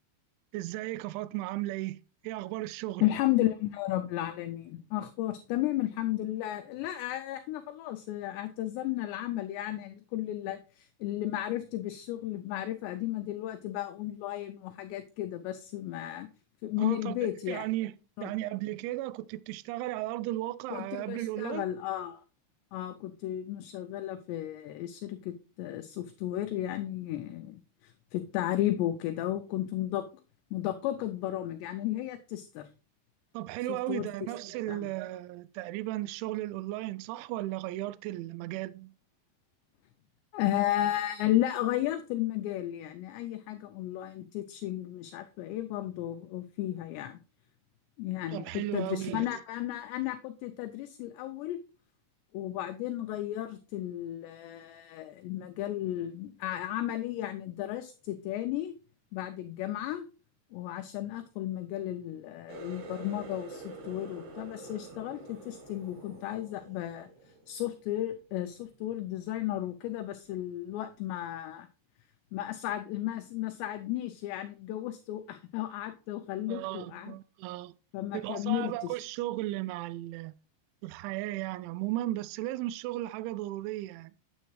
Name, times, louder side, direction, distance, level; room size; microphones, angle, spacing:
voice 1, 0.5-3.0 16.8-17.9 18.2-21.6 33.3-38.9 48.3-49.3 76.5-77.7 78.1-80.3 80.8-84.1, right 16 dB, 85° right, 2.8 m, -35 dB
voice 2, 3.0-16.3 16.6-17.7 18.2-18.3 20.7-22.2 22.7-30.1 30.5-32.7 33.7-34.1 34.7-34.9 40.3-47.2 48.0-48.5 48.7-51.6 52.3-58.7 59.1-60.1 60.5-71.7 72.3-77.1 77.9-78.9, left 14 dB, 85° left, 2.5 m, -34 dB
Water tap faucet, 62.5-68.0 68.4-68.8 69.3-69.6 70.3-70.4, right 3 dB, 65° right, 1.9 m, -47 dB
9.3 x 8.2 x 3.1 m
omnidirectional pair, 5.6 m